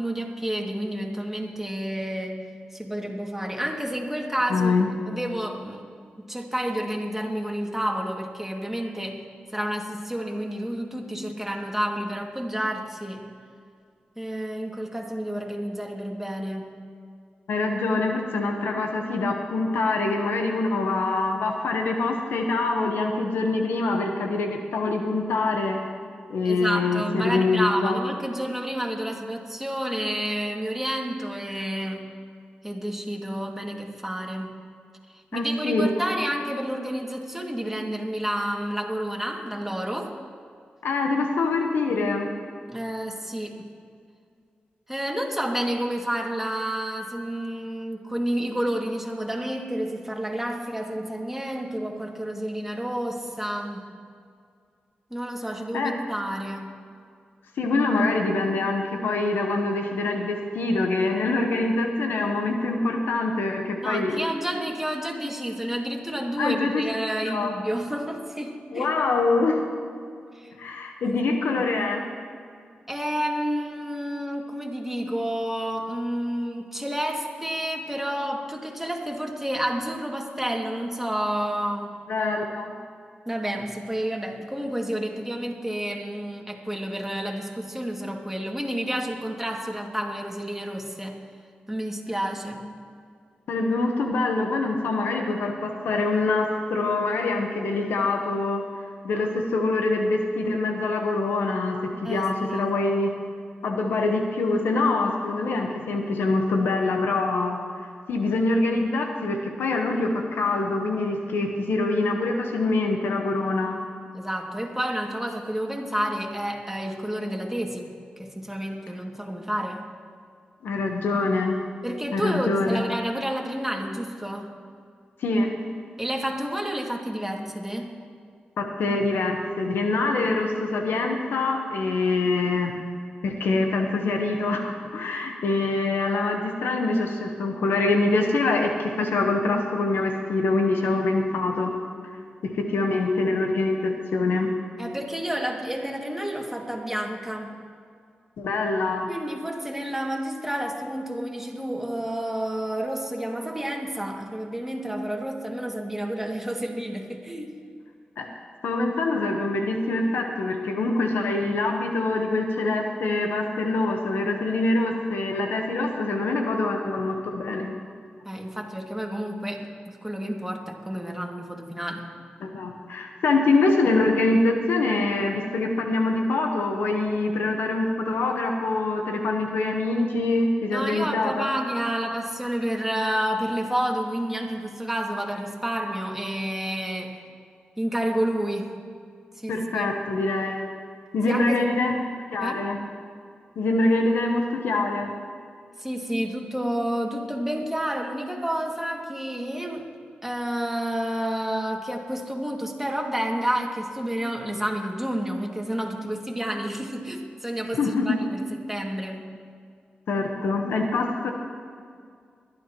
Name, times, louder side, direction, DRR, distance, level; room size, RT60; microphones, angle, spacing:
voice 1, 0.0-2.4 2.7-4.8 5.1-5.9 6.2-9.2 9.5-13.3 14.2-16.8 26.4-32.1 32.6-34.6 35.1-40.2 42.7-43.7 44.9-53.9 55.1-56.7 63.8-68.9 70.3-70.6 71.0-71.2 72.9-82.0 83.3-91.2 91.7-92.7 102.0-102.7 114.1-117.9 118.2-119.9 121.8-124.5 126.0-127.9 131.9-132.1 144.8-147.5 149.1-157.5 168.2-172.1 180.7-187.2 187.8-188.7 189.4-189.9 191.2-191.7 192.4-192.7 195.8-199.9 200.2-209.3, right 1 dB, 10° right, 0 dB, 2.3 m, -30 dB
voice 2, 4.5-4.9 17.5-25.8 26.3-28.0 35.3-35.9 40.8-42.3 55.7-55.9 57.6-64.2 66.4-66.8 67.2-67.5 68.7-69.6 70.6-72.0 82.1-82.7 93.5-98.6 99.0-103.1 103.6-107.6 108.1-113.8 120.6-121.5 122.1-122.8 125.2-125.5 128.6-132.7 133.2-141.7 142.5-144.5 148.4-149.1 158.2-158.3 158.6-167.7 172.4-181.5 189.5-190.6 191.1-192.0 192.3-192.8 193.6-195.1 207.7-208.2 210.1-211.3, left 3 dB, 90° left, 3 dB, 1.1 m, -24 dB
21.5 x 12.0 x 3.0 m, 2.2 s
cardioid pair, 50°, 3 cm